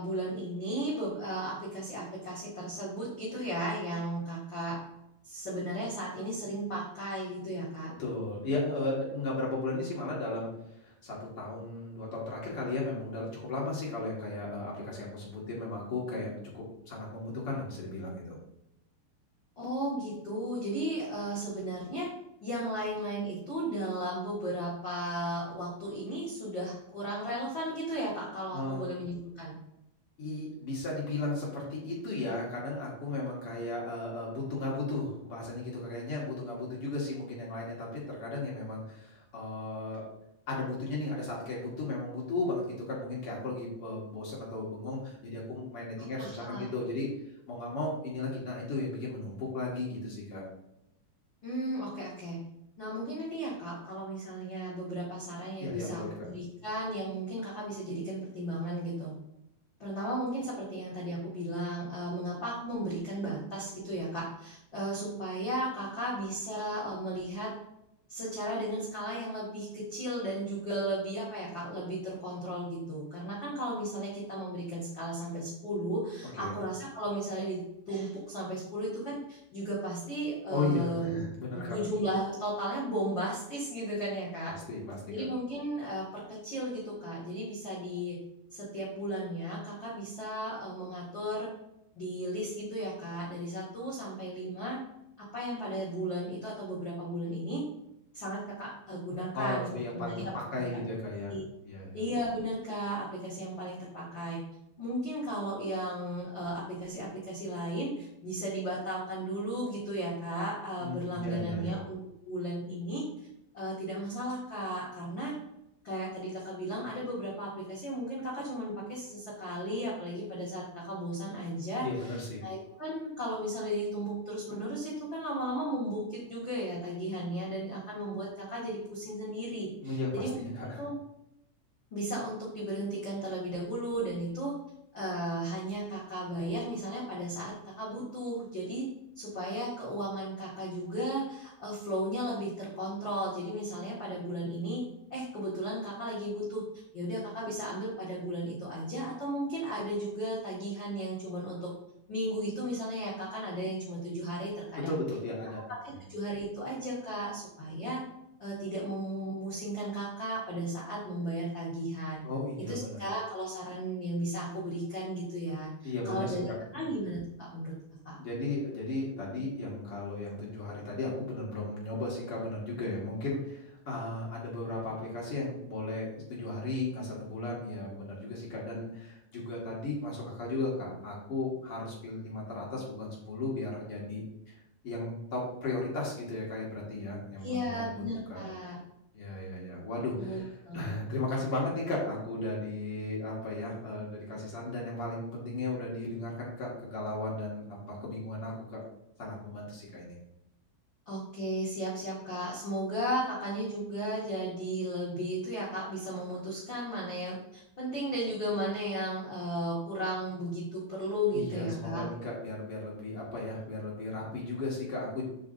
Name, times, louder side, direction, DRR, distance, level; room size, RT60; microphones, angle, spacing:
voice 1, 0.0-4.8 5.2-7.9 19.5-22.1 22.4-29.5 46.0-46.7 51.4-52.4 52.8-59.1 59.8-67.5 68.1-81.2 81.5-84.5 85.1-88.2 88.5-91.5 91.9-94.8 95.2-97.6 98.1-100.8 101.3-101.4 101.9-104.4 104.8-112.0 112.2-113.0 113.5-115.3 115.8-131.0 131.9-134.5 134.9-138.9 139.1-144.8 145.1-146.6 146.9-151.7 152.1-154.9 155.7-158.0 158.4-162.2 162.6-166.4 166.7-167.7 168.0-168.1 187.4-188.8 190.1-190.8 201.0-212.0, right 1 dB, 75° left, -5 dB, 1.0 m, -35 dB
voice 2, 8.0-18.4 28.5-28.9 30.2-40.0 40.5-47.1 47.5-50.4 55.6-56.1 76.4-76.6 80.5-81.8 84.5-85.3 99.3-101.3 101.6-102.0 110.8-111.8 121.8-122.4 129.8-130.8 154.8-155.6 162.2-163.0 165.8-166.9 168.2-184.6 184.8-187.9 188.3-188.5 189.1-198.8 199.2-200.2 211.3-215.2, left 2 dB, 55° left, -5 dB, 1.5 m, -35 dB
8.9 x 7.2 x 2.7 m, 0.83 s
omnidirectional pair, 6.0 m